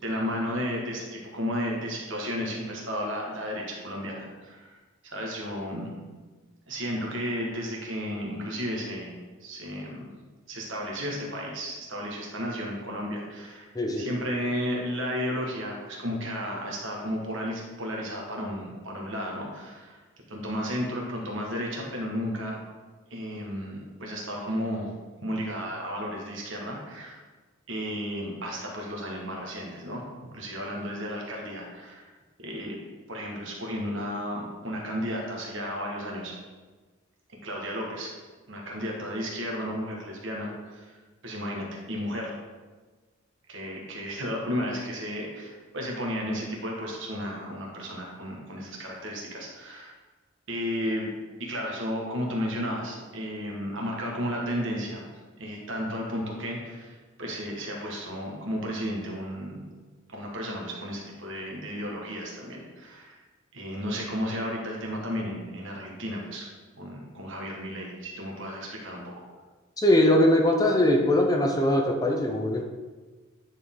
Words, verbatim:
de la mano de, de este tipo como de, de situaciones siempre ha estado la, la derecha colombiana. ¿Sabes? Yo siento que desde que inclusive se, se, se estableció este país, se estableció esta nación, Colombia, sí, sí. siempre la ideología pues como que ha, ha estado como polariz- polarizada para un, para un lado, ¿no? De pronto más centro, de pronto más derecha, pero nunca eh, pues ha estado como, como ligada a valores de izquierda. Eh, hasta pues los años más recientes, ¿no? Inclusive hablando desde la alcaldía. Eh, por ejemplo, escogiendo una, una candidata hace ya varios años, Claudia López, una candidata de izquierda, una mujer lesbiana, pues imagínate, y mujer, que, que era la primera vez que se, pues, se ponía en ese tipo de puestos una, una persona con, con esas características. Eh, y claro, eso, como tú mencionabas, eh, ha marcado como la tendencia, eh, tanto al punto que pues eh, se ha puesto como presidente un, a una persona pues, con ese tipo de, de ideologías también. Eh, no sé cómo sea ahorita el tema también en, en Argentina, pues, con, con Javier Milei, si tú me puedas explicar un poco. Sí, lo que me contás de Colombia me ha llevado a otros países, como que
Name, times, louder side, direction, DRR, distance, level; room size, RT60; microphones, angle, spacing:
voice 1, 0.0-4.7 5.0-5.9 6.7-10.1 10.5-13.7 14.0-20.0 20.3-22.6 23.1-24.9 25.2-27.2 27.7-30.0 30.3-32.1 32.4-32.8 33.1-36.3 37.4-38.1 38.5-41.0 41.2-42.4 43.5-49.9 50.5-51.1 51.4-55.0 55.4-59.6 60.1-63.2 63.5-66.5 66.8-69.3, equal, 75° right, -1 dB, 1.6 m, -33 dB
voice 2, 13.7-14.1 69.8-72.6, left 1 dB, 20° left, 2 dB, 0.6 m, -21 dB
9.6 x 4.3 x 3.8 m, 1.3 s
head